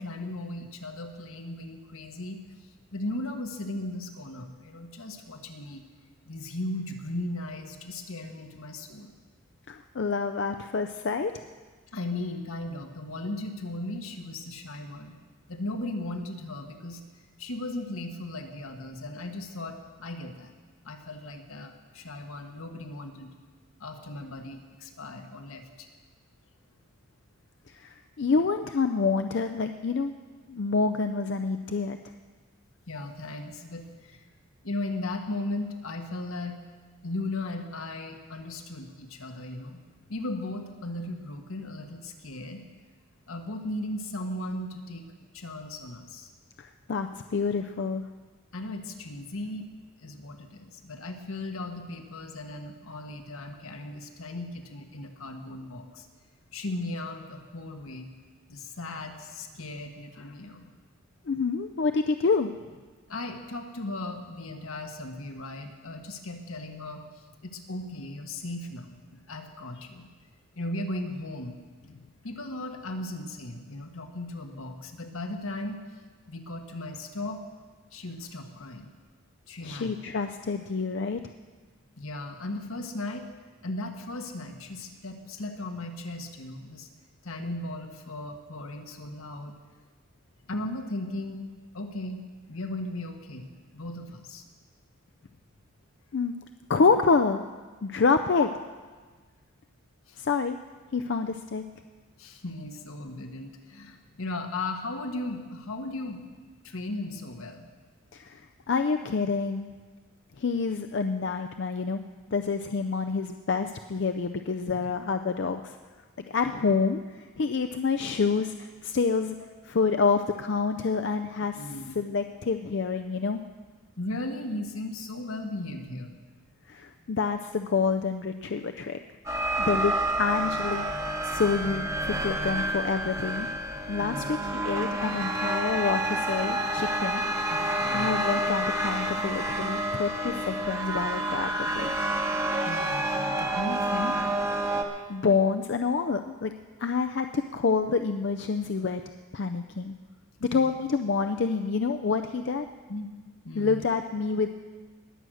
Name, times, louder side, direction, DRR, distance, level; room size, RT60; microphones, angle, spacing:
voice 1, 0.0-2.4 2.9-5.8 6.3-9.1 11.9-15.2 15.5-17.0 17.4-20.5 20.8-23.3 23.8-25.9 32.9-34.2 34.6-36.6 37.0-39.8 40.1-42.6 43.3-46.3 48.5-49.7 50.0-56.1 56.5-58.1 58.5-60.7 63.1-70.1 70.5-71.6 72.2-75.8 76.3-77.4 77.9-78.9 79.5-79.9 82.0-83.3 83.6-86.9 87.2-89.6 90.5-91.4 91.7-92.2 92.5-94.4 100.1-100.2 102.2-106.2 106.6-107.7 114.7-114.9 116.5-116.8 117.4-117.7 118.0-118.4 121.5-122.0 124.0-126.1 134.0-134.5 137.5-138.1 142.4-144.2 150.5-150.7 152.9-153.1 153.4-153.8, left 2 dB, 75° left, 5 dB, 1.4 m, -37 dB
voice 2, 9.7-11.3 27.7-30.1 30.5-32.0 46.6-48.0 61.3-62.5 79.6-81.2 96.1-96.3 96.7-97.4 97.8-98.5 100.2-100.6 100.9-101.6 108.1-108.4 108.7-109.7 110.4-112.0 112.3-115.8 116.3-119.4 119.6-121.7 122.0-123.4 126.7-129.0 129.6-129.9 130.2-130.9 131.2-133.5 133.9-137.6 137.9-141.9 145.1-146.5 146.8-149.0 149.3-150.0 150.4-152.7 153.5-154.5, left 4 dB, 55° left, 7 dB, 0.4 m, -27 dB
sound 1, 129.3-144.8, right 1 dB, 15° right, 0.9 m, -29 dB
20.0 x 7.9 x 6.3 m, 1.4 s
head